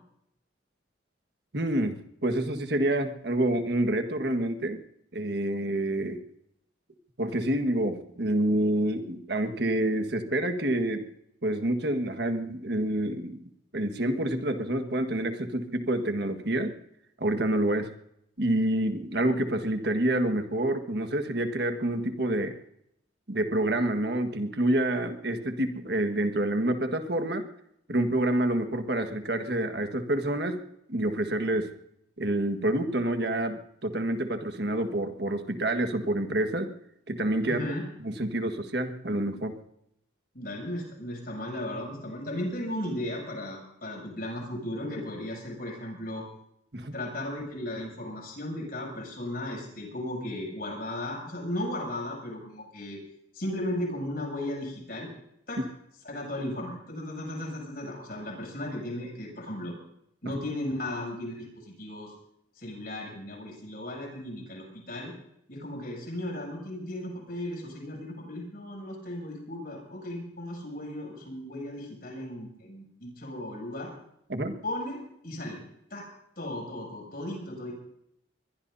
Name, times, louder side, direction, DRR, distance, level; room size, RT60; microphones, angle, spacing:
voice 1, 1.5-4.8 5.1-6.2 7.2-11.1 11.4-13.4 13.7-16.7 17.2-17.9 18.4-22.6 23.3-27.5 27.9-30.6 30.9-31.7 32.2-36.7 37.1-37.6 38.0-39.5 46.7-46.9 74.3-74.6, right 1 dB, 55° right, 7 dB, 1.7 m, -28 dB
voice 2, 37.4-37.8 40.3-46.3 46.9-53.0 53.3-55.1 55.5-55.6 56.0-59.7 60.2-62.1 62.6-65.1 65.5-73.9 74.6-75.6 75.9-76.0 76.4-77.7, left 1 dB, 45° left, -1 dB, 8.0 m, -36 dB
22.5 x 21.5 x 2.8 m, 0.76 s
head